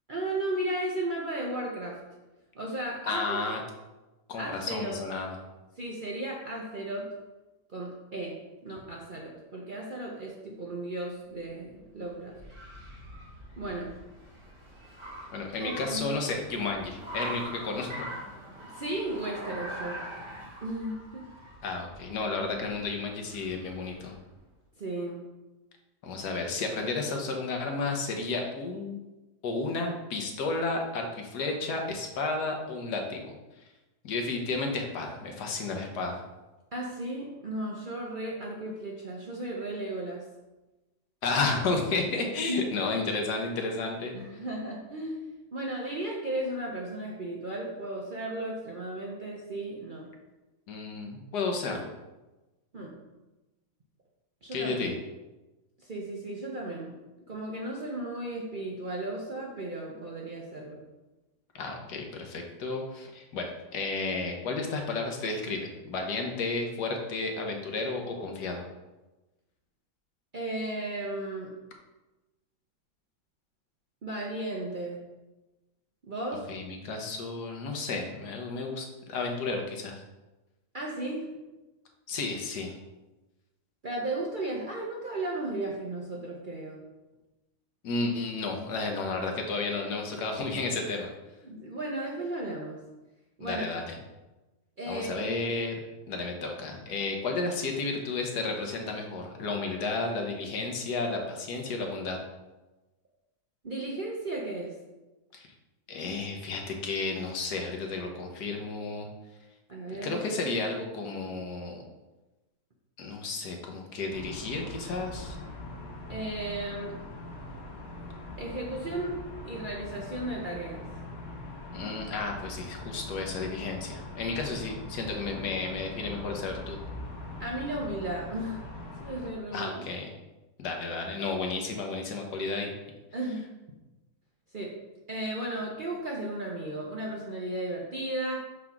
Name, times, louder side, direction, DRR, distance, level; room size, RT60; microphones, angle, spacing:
voice 1, 0.1-2.0 2.5-3.5 4.4-5.0 5.8-7.1 7.7-8.4 8.6-12.4 13.6-13.9 15.6-16.2 18.6-20.0 20.6-21.2 24.8-25.3 36.7-40.3 42.5-42.6 44.1-45.2 45.5-50.1 52.7-52.9 54.4-54.9 55.8-56.9 57.3-60.8 70.3-71.5 74.0-75.1 76.1-76.5 80.7-81.3 83.8-86.8 91.4-92.8 93.4-93.7 94.8-95.1 95.4-95.5 103.6-104.8 109.7-110.2 116.1-117.0 118.4-119.2 119.4-120.8 127.4-128.6 129.0-129.9 133.1-133.4 134.5-134.7 135.1-138.4, right 1 dB, 45° right, -2 dB, 0.7 m, -35 dB
voice 2, 3.0-3.6 4.3-5.4 15.3-18.1 21.6-24.1 26.0-29.0 29.4-33.3 34.0-36.2 41.2-44.1 50.7-51.9 54.5-54.9 61.5-68.6 76.5-80.0 82.1-82.8 87.8-91.1 93.4-94.0 94.9-95.8 96.1-102.2 105.3-105.5 105.9-109.1 110.0-111.8 113.0-115.4 121.7-126.8 129.5-130.1 130.6-132.7, left 3 dB, 75° left, 2 dB, 1.5 m, -32 dB
Car, 11.3-24.3, right 1 dB, 20° right, 1.4 m, -43 dB
sound 1, 114.1-129.3, left 2 dB, 45° left, 1.5 m, -42 dB
4.9 x 4.0 x 5.8 m, 1.1 s
omnidirectional pair, 1.7 m